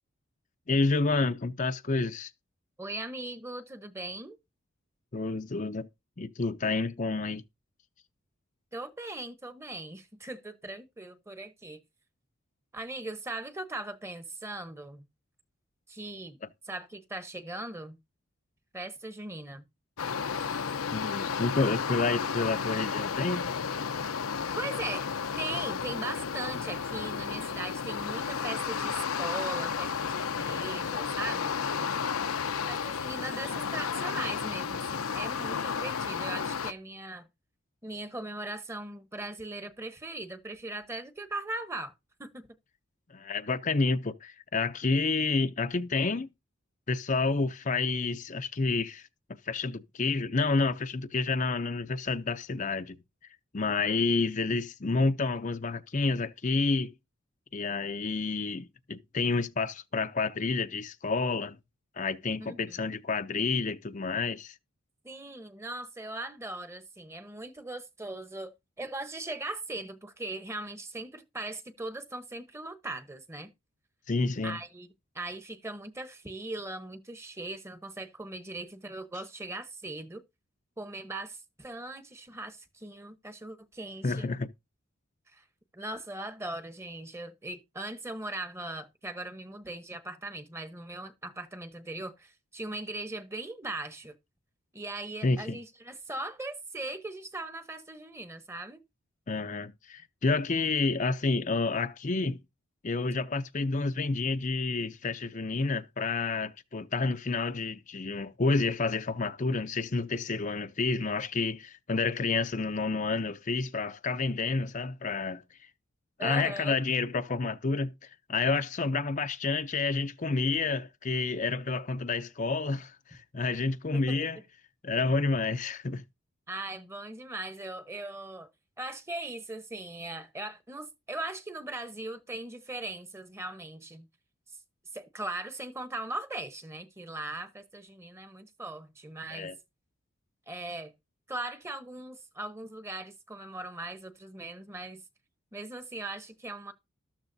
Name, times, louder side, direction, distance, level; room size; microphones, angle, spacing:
voice 1, 0.7-2.3 5.1-5.9 6.2-7.4 20.9-23.5 43.1-46.3 46.9-49.1 49.5-53.0 53.5-56.9 57.5-61.6 62.0-64.6 74.1-74.6 84.0-84.5 95.2-95.6 99.3-102.4 102.8-115.4 116.2-124.4 124.8-126.0 139.3-139.5, left 3 dB, 35° left, 0.5 m, -29 dB
voice 2, 2.8-4.4 8.7-11.8 12.7-15.0 15.9-16.4 16.6-18.0 18.7-19.6 24.6-25.1 25.4-32.1 32.7-37.3 37.8-41.9 42.2-42.5 62.4-62.9 65.0-73.5 74.4-74.9 75.1-80.2 80.8-84.3 85.3-85.4 85.7-94.1 94.7-98.8 116.2-116.8 123.9-124.4 126.5-128.5 128.8-134.1 134.9-139.5 140.5-140.9 141.3-145.0 145.5-146.7, right 2 dB, 10° right, 1.0 m, -39 dB
sound 1, 20.0-36.7, left 6 dB, 80° left, 0.7 m, -32 dB
13.5 x 12.5 x 2.7 m
head